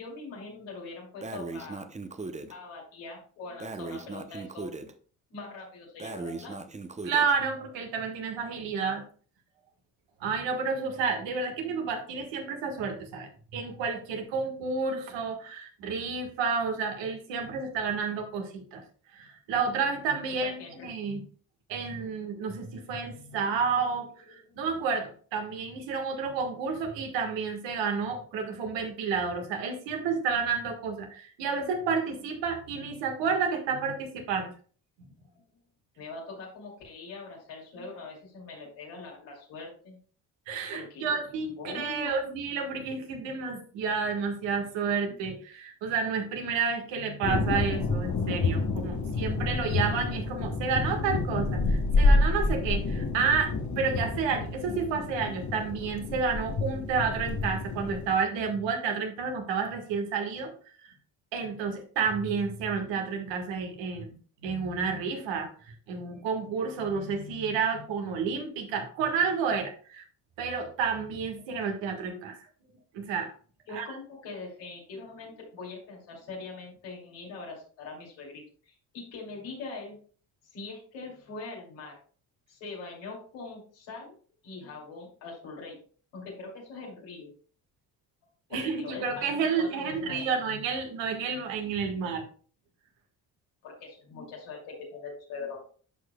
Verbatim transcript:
Batteries not included. Batteries not included. Batteries not included. Claro, porque él también tiene esa agilidad. Ay, no, pero, o sea, de verdad que mi papá tiene siempre esa suerte, ¿sabes? En cualquier concurso, rifa, o sea, él siempre se está ganando cositas. La otra vez también, eh, en, no sé si fue en SAO, no me acuerdo, también hicieron otro concurso y también se ganó, creo que fue un ventilador, o sea, él siempre se está ganando cosas y a veces participa y ni se acuerda que está participando. Me va a tocar como que ir a abrazar el suegro, a ver si se me le pega la, la suerte. Yo Porque, sí creo, oh, sí, lo porque es que es demasiada, demasiada suerte. O sea, no es primera vez que le pasa eso, en serio. Como siempre lo llaman y es como, se ganó tal cosa, se ganó no sé qué. Ah, pero ya hace años, eso sí fue hace años, también se ganó un teatro en casa cuando estaba el debut, el teatro en casa, cuando estaba recién salido. Entonces también se ganó el teatro en casa en, en, en una rifa, en un concurso, no sé si era con Olímpica, con algo era, pero también se ganó el teatro en casa. O sea, yo como que definitivamente voy a pensar seriamente en ir a abrazar a mi suegrito y que me diga él si es que él fue al mar, se bañó con sal y jabón azul rey, aunque creo que eso es en río, porque yo yo creo que es imagino el, es el río, no en el, no en el, en el mar. porque eso es mucha suerte que tiene el suegro.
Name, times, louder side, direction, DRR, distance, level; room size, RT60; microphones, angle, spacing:
voice 1, 0.0-1.9 2.5-4.7 5.3-6.6 20.3-20.9 24.2-24.6 36.0-40.0 40.7-41.2 41.6-42.2 43.3-43.4 45.1-45.2 73.7-80.0 80.5-82.0 82.5-84.1 84.4-85.8 86.1-87.3 88.5-90.4 93.6-95.6, left 3 dB, 85° left, -3 dB, 2.8 m, -42 dB
Breathing, 1.2-2.5 3.6-4.9 6.0-7.3, right 3 dB, 15° right, 0.7 m, -38 dB
voice 2, 7.0-9.0 10.2-18.8 19.1-21.2 21.7-34.5 40.5-60.5 60.8-60.9 61.3-64.1 64.4-65.5 65.9-70.0 70.4-72.4 72.9-73.3 73.7-73.9 88.5-92.3, right 5 dB, 80° right, 4 dB, 1.6 m, -30 dB
sound 1, 47.2-58.1, left 3 dB, 40° left, 1.2 m, -28 dB
11.5 x 4.8 x 2.2 m, 0.43 s
supercardioid pair, 65°, 43 cm